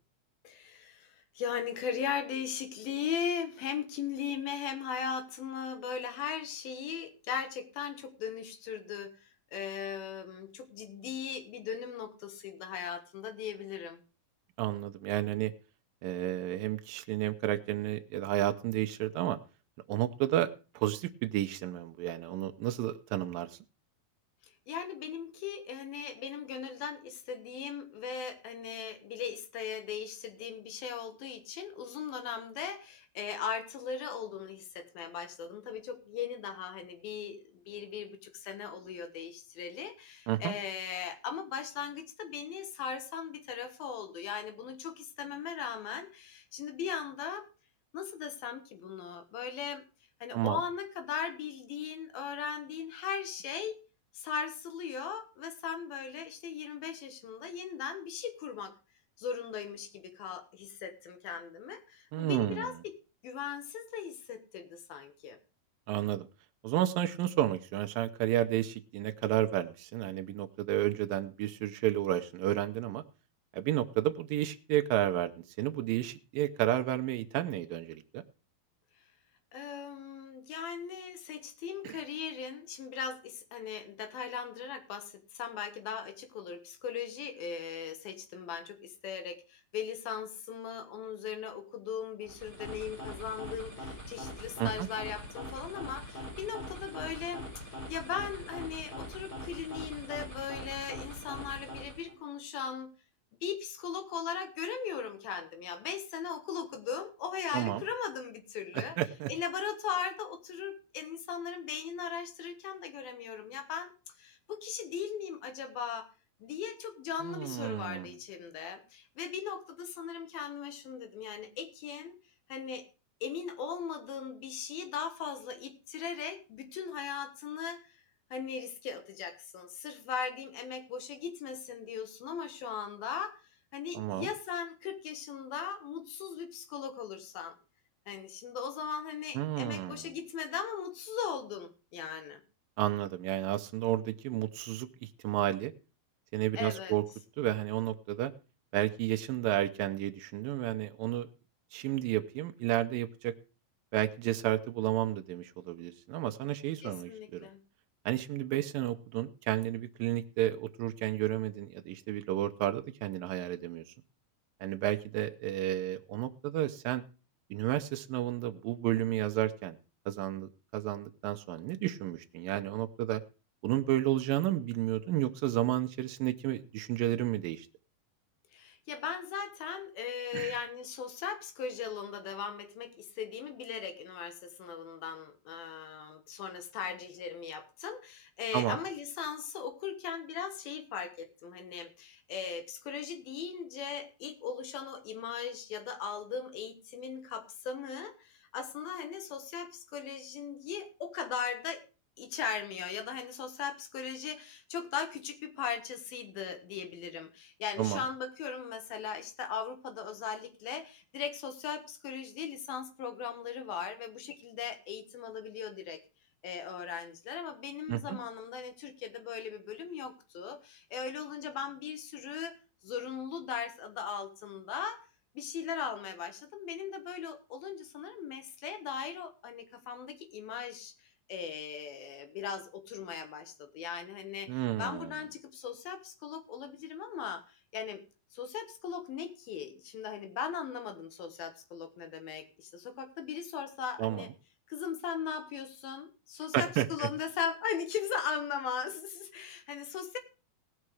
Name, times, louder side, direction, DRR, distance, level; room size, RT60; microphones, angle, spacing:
voice 1, 0.4-14.0 24.7-47.5 47.9-49.8 50.2-53.8 54.1-58.8 59.2-65.4 79.5-102.9 103.4-109.0 109.3-113.9 114.2-116.1 116.4-122.2 122.5-122.9 123.2-128.0 128.3-133.4 133.7-137.6 138.1-142.4 146.6-147.0 156.8-157.6 178.5-201.8 202.2-216.0 216.4-222.5 222.8-225.0 225.3-230.9 231.3-238.0 238.3-244.3 244.7-250.2, left 7 dB, 80° left, 8 dB, 3.1 m, -38 dB
voice 2, 14.6-15.5 16.0-19.4 19.9-20.5 20.8-23.5 40.3-40.6 50.3-50.6 62.1-62.7 65.9-66.3 66.6-73.0 73.5-75.3 75.6-78.2 81.8-81.9 94.6-94.9 107.5-107.8 109.0-109.3 117.2-118.1 134.0-134.3 139.4-140.0 142.8-145.7 146.3-147.0 147.4-148.3 148.7-151.3 151.7-153.3 153.9-157.5 158.1-163.8 164.6-167.0 167.5-169.8 170.1-173.2 173.6-177.7 180.3-180.6 188.5-188.8 207.8-208.0 217.9-218.2 234.5-235.1 244.0-244.3 246.5-247.1, right 14 dB, 75° right, 7 dB, 2.4 m, -31 dB
sound 1, 92.2-102.1, left 1 dB, 25° left, 6.3 m, -43 dB
18.0 x 6.7 x 4.7 m, 0.33 s
omnidirectional pair, 4.3 m